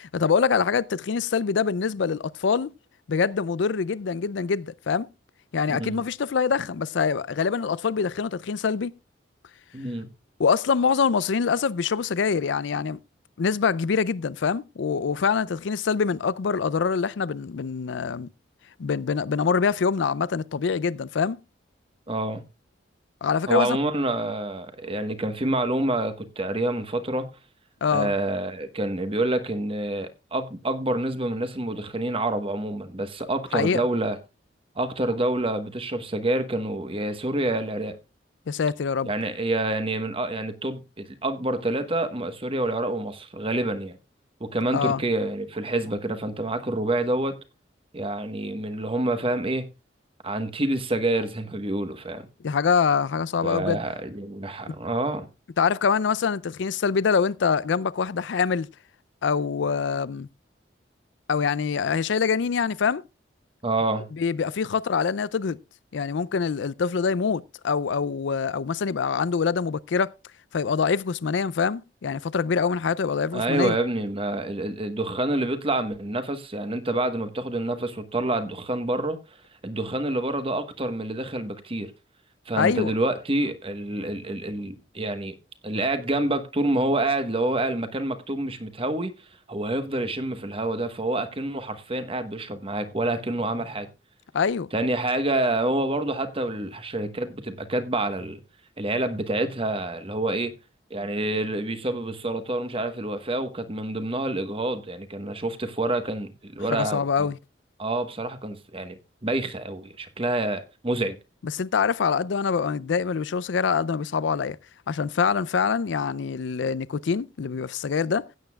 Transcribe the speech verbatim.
طب اقول لك على حاجه، التدخين السلبي ده بالنسبه للاطفال بجد مضر جدا جدا جدا، فاهم؟ يعني اكيد ما مم. فيش طفل هيدخن، بس هيبقى غالبا الاطفال بيدخنوا تدخين سلبي. مم. واصلا معظم المصريين للاسف بيشربوا سجاير، يعني يعني نسبه كبيره جدا، فاهم؟ و- وفعلا التدخين السلبي من اكبر الاضرار اللي احنا بن بن بن بن بنمر بيها في يومنا عامه الطبيعي جدا، فاهم؟ اه. على فكره هو مثلا. عموما آه، يعني كان في معلومة كنت قاريها من فترة. اه. آه، كان بيقول لك إن أك- أكبر نسبة من الناس المدخنين عرب عموما، بس أكتر حقيقه. دولة أكتر دولة بتشرب سجاير كانوا يا سوريا يا العراق. يا ساتر يا رب. يعني هي يعني من أ- يعني التوب الأكبر ثلاثة سوريا والعراق ومصر غالبا يعني. وكمان اه. تركيا يعني في الحسبة كده، فأنت معاك الرباعي دوت. يعني من اللي هم فاهم إيه، عنتيل السجاير زي ما بيقولوا فاهم. دي حاجه حاجه ف صعبه قوي بجد. اه. انت عارف كمان ان مثلا التدخين السلبي ده لو انت جنبك واحده حامل، او او يعني هي شايله جنين، يعني فاهم؟ اه. بيبقى في خطر على ان هي تجهض، يعني ممكن ال- الطفل ده يموت، او او او مثلا يبقى عنده ولاده مبكره، فيبقى ضعيف جسمانيا، فاهم؟ يعني فتره كبيره قوي من حياته يبقى ضعيف ايوه يا جسمانيا. ابني، ما ال- ال- الدخان اللي بيطلع من النفس، يعني انت بعد ما بتاخد النفس وتطلع الدخان بره، الدخان اللي بره ده اكتر من اللي دخل بكتير. فانت ايوه. دلوقتي ال ال ال ال يعني اللي قاعد جنبك طول ما هو قاعد، لو هو قاعد المكان مكتوم مش متهوي، هو هيفضل يشم في الهواء ده، فهو اكنه حرفيا قاعد بيشرب معاك ولا اكنه عمل حاجه. ايوه. تاني حاجة، هو برضو حتى الشركات بتبقى كاتبة على ال- العلب بتاعتها اللي هو ايه، يعني اللي بيسبب السرطان مش عارف الوفاة، وكانت من ضمنها الإجهاض. يعني كان شفت في ورقة، كان حاجه الورقة صعبه كان قوي. اه بصراحة كان يعني بايخة قوي شكلها مزعج. بس انت عارف، على قد ما انا ببقى متضايق من اللي بيشربوا سجاير، على قد ما بيصعبوا عليا، عشان فعلا فعلا يعني النيكوتين اللي بيبقى في السجاير ده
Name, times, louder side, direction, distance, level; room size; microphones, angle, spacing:
voice 1, 0.0-2.7 3.1-5.1 5.5-8.9 10.4-13.0 13.4-18.3 18.8-21.4 23.2-23.8 27.8-28.1 33.5-33.8 38.5-39.1 44.7-45.0 52.4-53.8 54.7-54.8 55.6-58.7 59.2-60.3 61.3-63.0 64.2-65.6 65.9-70.1 70.5-73.8 82.6-82.9 94.3-94.7 106.7-107.4 111.5-114.6 114.9-118.3, left 6 dB, 75° left, 0.4 m, -24 dB
voice 2, 5.7-6.0 9.7-10.1 22.1-22.4 23.5-27.3 27.9-34.2 34.7-38.0 39.1-44.0 44.4-47.4 47.9-49.6 50.2-52.3 53.4-55.3 63.6-64.1 73.3-79.2 79.6-81.9 82.5-85.4 85.6-89.1 89.5-93.9 94.7-98.4 98.8-100.5 100.9-107.3 107.8-111.2, right 2 dB, 30° right, 1.2 m, -27 dB
16.0 x 9.1 x 2.3 m
head